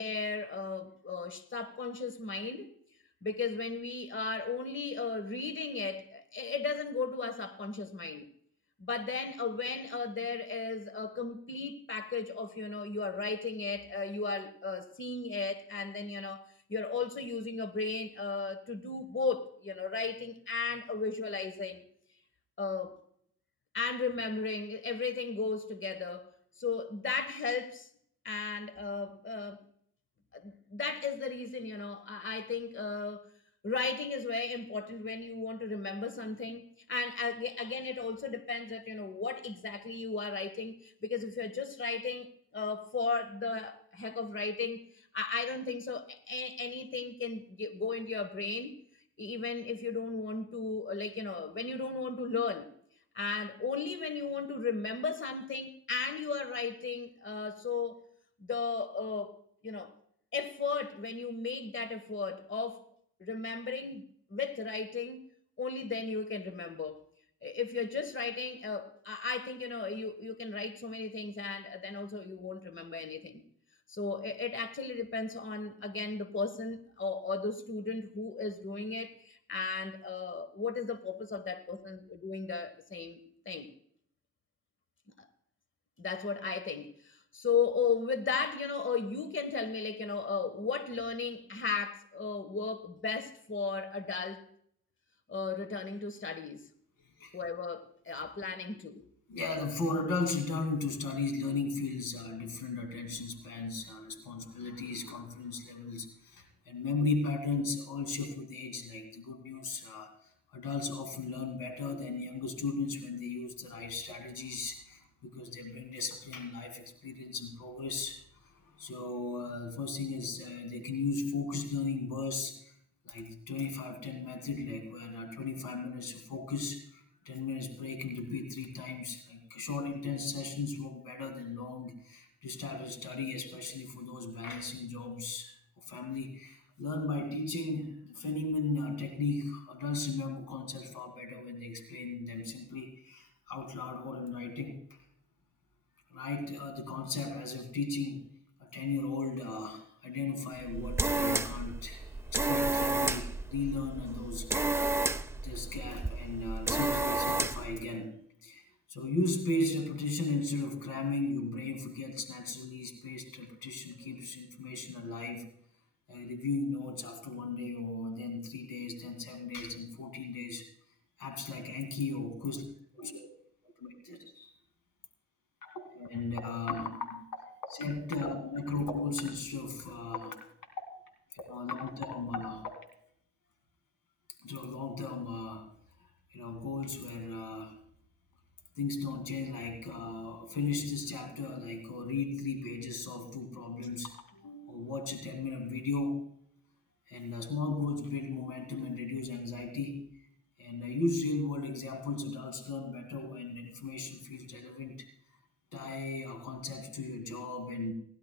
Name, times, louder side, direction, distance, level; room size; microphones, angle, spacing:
voice 1, 0.0-2.7 3.2-8.3 8.8-21.8 22.6-23.0 23.7-26.3 26.6-27.9 28.2-29.6 30.3-33.3 33.6-48.7 49.2-52.7 53.1-58.1 58.4-59.4 59.6-59.9 60.3-62.9 63.2-65.2 65.6-67.0 67.4-73.4 73.9-83.2 83.4-83.7 85.2-85.3 86.0-94.4 95.3-96.7 97.3-99.0, left 4 dB, 35° left, 1.3 m, -35 dB
voice 2, 99.3-110.1 110.5-118.2 118.8-122.7 123.0-144.8 146.1-148.3 148.6-154.7 155.4-158.1 158.4-158.6 158.9-165.5 166.1-170.7 171.2-172.6 172.9-173.3 173.8-174.5 175.6-180.4 180.9-181.0 181.3-183.0 184.4-185.7 186.3-187.8 188.8-196.2 197.1-200.1 200.6-205.1 205.7-207.9, left 3 dB, 90° left, 2.6 m, -36 dB
Soldering workstation, 150.6-157.8, right 2 dB, 10° right, 0.7 m, -31 dB
20.5 x 11.5 x 2.3 m
supercardioid pair, 45°, 34 cm